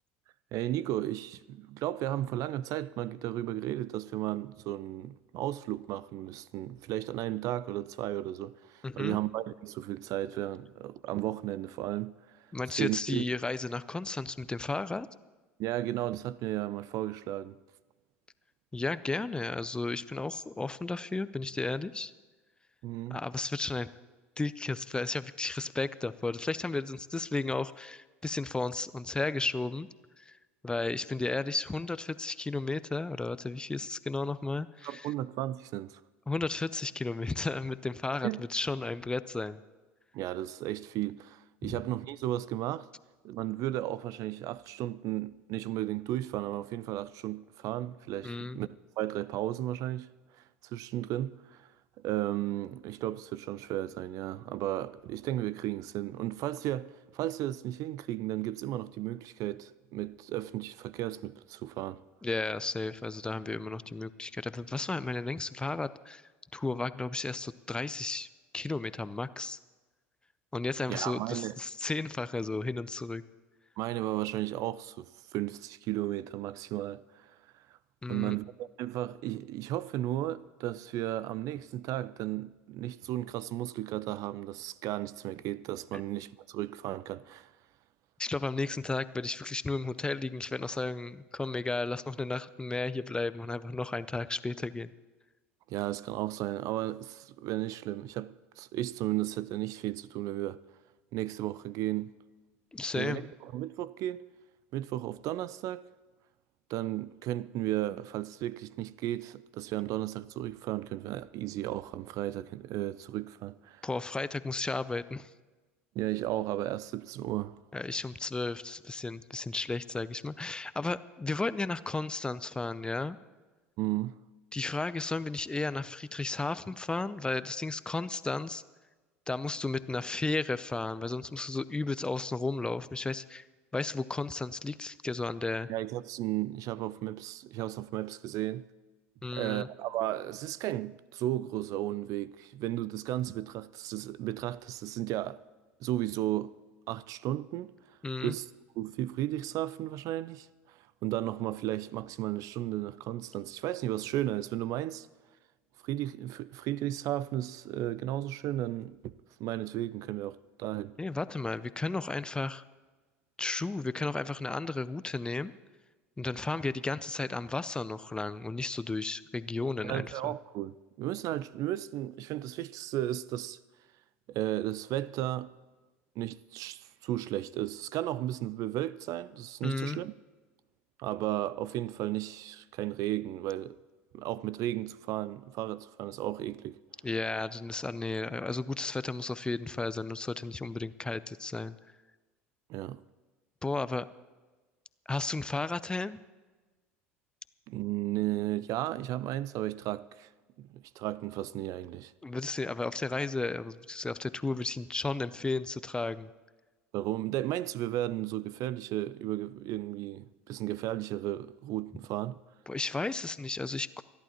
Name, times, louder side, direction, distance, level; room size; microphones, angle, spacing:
voice 1, 0.5-12.1 12.8-13.2 15.6-17.6 22.8-23.2 34.8-36.0 38.2-38.4 40.1-42.9 43.2-48.7 49.0-50.1 50.6-51.7 52.0-62.0 70.9-71.5 73.8-75.1 75.3-77.3 78.1-87.5 95.7-100.6 101.1-102.1 102.9-104.3 104.7-105.8 106.7-113.9 116.0-117.6 123.8-124.1 135.7-138.6 139.3-145.4 145.8-146.5 146.9-147.7 148.2-148.5 148.8-150.5 151.0-155.1 155.8-159.1 159.4-160.9 169.8-173.6 174.3-175.5 176.2-180.1 181.0-183.8 184.1-186.8 192.7-193.0 197.7-200.3 200.6-202.1 206.9-212.3, right 14 dB, 50° right, 0.4 m, -34 dB
voice 2, 8.8-9.2 12.5-15.1 18.7-22.1 23.1-23.9 24.4-29.9 30.2-30.4 30.6-35.1 36.3-39.6 41.6-41.8 48.2-48.6 62.2-66.2 66.5-68.3 68.5-69.6 70.5-73.2 78.0-78.4 88.2-94.9 102.7-103.3 113.8-115.3 117.7-123.2 124.5-128.6 129.3-133.4 133.7-135.7 139.2-139.7 148.0-148.3 161.0-162.6 163.4-165.5 166.2-170.3 179.6-180.0 187.0-191.7 193.6-194.1 195.1-196.2 202.2-206.3 212.7-214.0, left 3 dB, 10° left, 0.5 m, -34 dB
26.0 x 11.5 x 3.0 m
hypercardioid pair, 75°, 7 cm